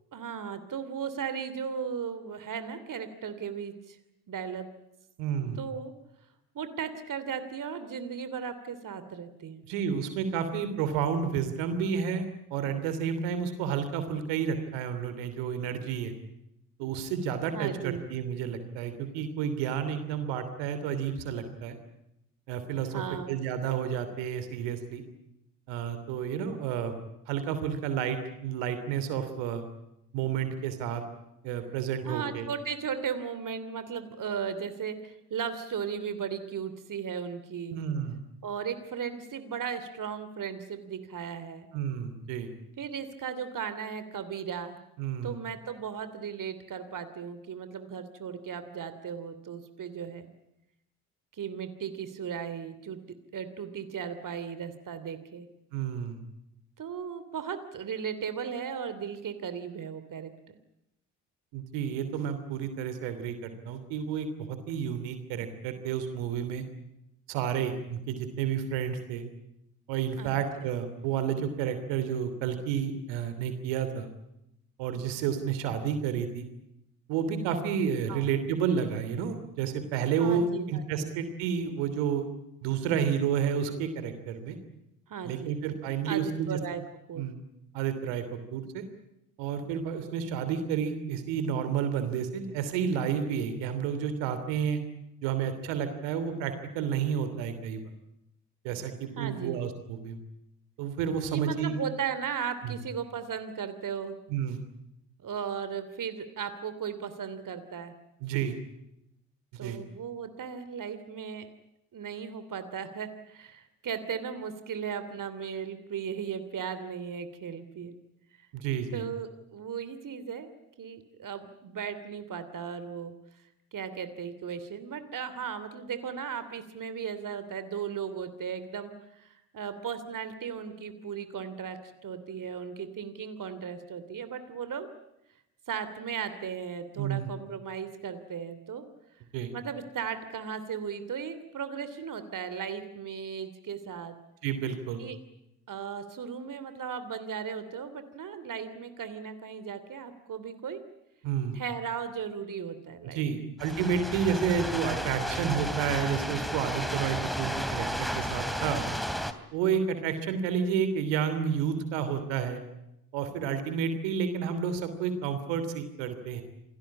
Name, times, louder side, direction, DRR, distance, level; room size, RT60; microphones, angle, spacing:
voice 1, 0.1-4.0 4.3-4.7 5.6-5.9 6.5-9.6 17.5-18.0 22.9-23.3 32.0-37.8 38.4-41.7 42.8-44.8 45.2-50.3 51.4-53.0 53.3-55.5 56.8-60.3 70.2-70.7 78.1-78.2 80.2-81.1 85.1-85.6 86.1-86.8 87.1-87.3 99.2-99.6 101.3-104.2 105.2-107.9 109.6-111.5 111.9-117.9 118.9-120.5 120.8-123.1 123.7-134.9 135.7-138.8 139.5-144.1 145.0-145.2 145.7-150.8 151.5-153.3, right 7 dB, 45° right, 11 dB, 3.0 m, -36 dB
voice 2, 5.2-5.6 9.6-16.1 16.8-21.8 22.5-25.0 25.7-26.9 27.3-29.6 30.1-31.0 31.4-32.5 37.7-38.2 41.7-42.5 45.0-45.4 55.7-56.2 61.5-66.6 67.3-69.2 69.9-74.1 74.8-76.4 77.1-82.2 82.6-84.6 85.2-86.6 87.2-87.4 87.7-88.8 89.4-94.8 95.2-97.8 98.6-100.2 100.8-101.8 102.6-102.8 104.3-104.6 108.2-108.6 109.5-109.8 118.5-119.0 137.0-137.3 139.3-139.5 144.4-145.0 151.2-151.6 153.1-158.9 159.5-162.6 163.1-166.4, right 7 dB, 70° right, 10 dB, 3.1 m, -30 dB
sound 1, 153.6-159.3, equal, ahead, 3.1 m, -33 dB
28.0 x 19.0 x 8.7 m, 0.85 s
figure-of-eight pair, 50°, 46 cm